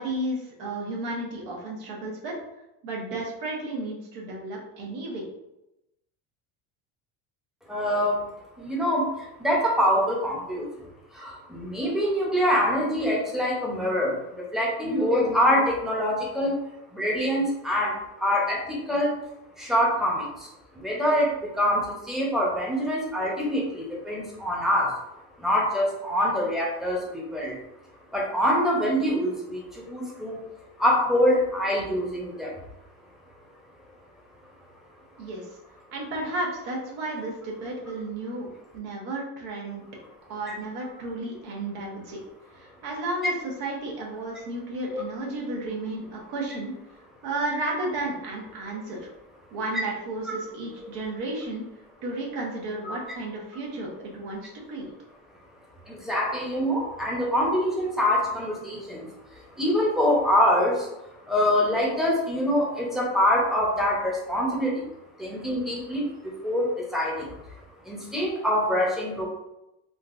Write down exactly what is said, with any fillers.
is uh, humanity often struggles with, but desperately needs to develop anyway. Uh, you know, that's a powerful conclusion. Maybe nuclear energy acts like a mirror, reflecting both our technological brilliance and our ethical shortcomings. Whether it becomes safe or dangerous ultimately depends on us, not just on the reactors we build, but on the values we choose to uphold while using them. Yes, and perhaps that's why this debate will new never trend or never truly end, I would say. As long as society evolves, nuclear energy will remain a question uh, rather than an answer, one that forces each generation to reconsider what kind of future it wants to create. Exactly, you know, and the combination such conversations, even for hours, uh, like this, you know, it's a part of that responsibility, thinking deeply before deciding, instead of rushing to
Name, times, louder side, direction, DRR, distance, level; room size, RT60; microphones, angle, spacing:
voice 1, 0.0-2.3 2.8-5.3 35.2-35.5 35.9-38.5 38.7-39.8 40.3-42.2 42.5-46.7 47.2-49.1 49.5-51.6 52.0-54.9, right 2 dB, 75° right, -2 dB, 1.1 m, -33 dB
voice 2, 7.7-8.2 8.6-9.1 9.4-10.7 11.1-14.2 14.5-16.6 16.9-19.1 19.6-20.5 20.7-24.9 25.4-27.5 28.1-30.4 30.8-32.6 40.5-40.6 52.8-52.9 55.9-60.9 61.3-64.9 65.2-67.3 67.8-69.3, equal, ahead, -4 dB, 0.7 m, -25 dB
3.7 x 2.4 x 2.5 m, 0.90 s
cardioid pair, 135°, 38 cm